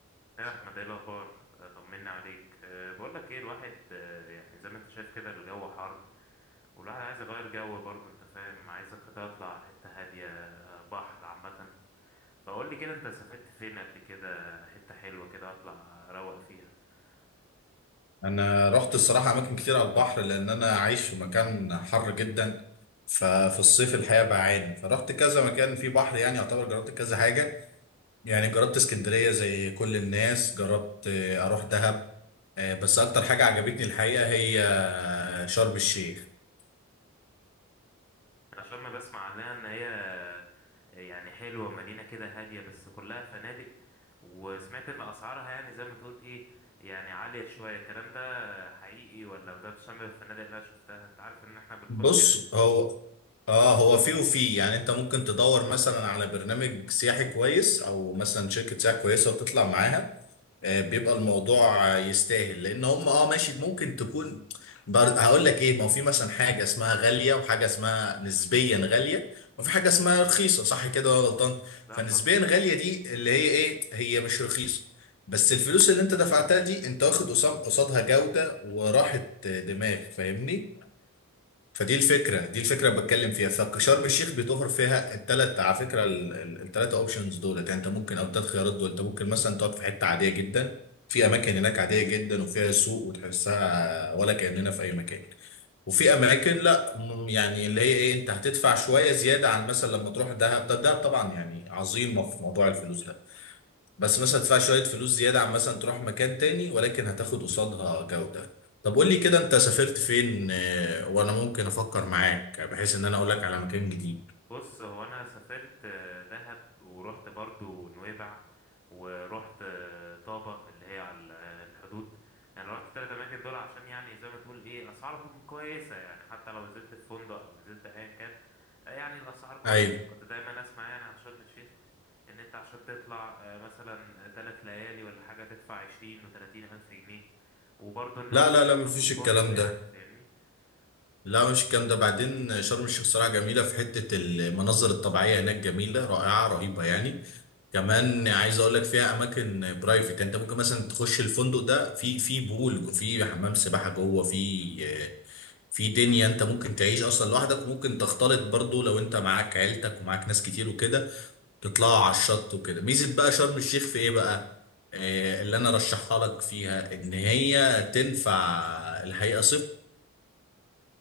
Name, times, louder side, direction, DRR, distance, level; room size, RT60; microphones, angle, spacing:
voice 1, 0.4-11.7 12.0-17.2 38.6-52.3 53.7-53.8 71.9-72.2 114.5-118.4 118.9-129.9 130.3-131.7 132.3-137.2 137.5-138.5 139.0-140.2 142.5-142.6, left 1 dB, 10° left, 2 dB, 1.3 m, -44 dB
voice 2, 18.2-22.5 23.1-27.5 28.2-32.0 32.6-36.2 51.9-52.9 53.5-60.1 60.6-69.2 69.6-74.8 75.3-80.6 81.7-90.7 91.1-95.2 95.9-103.5 104.0-108.5 108.8-114.2 129.6-129.9 138.3-139.7 141.2-147.4 147.7-161.3 161.6-164.4 164.9-169.6, left 5 dB, 70° left, 10 dB, 0.7 m, -25 dB
9.3 x 7.4 x 3.7 m, 0.72 s
head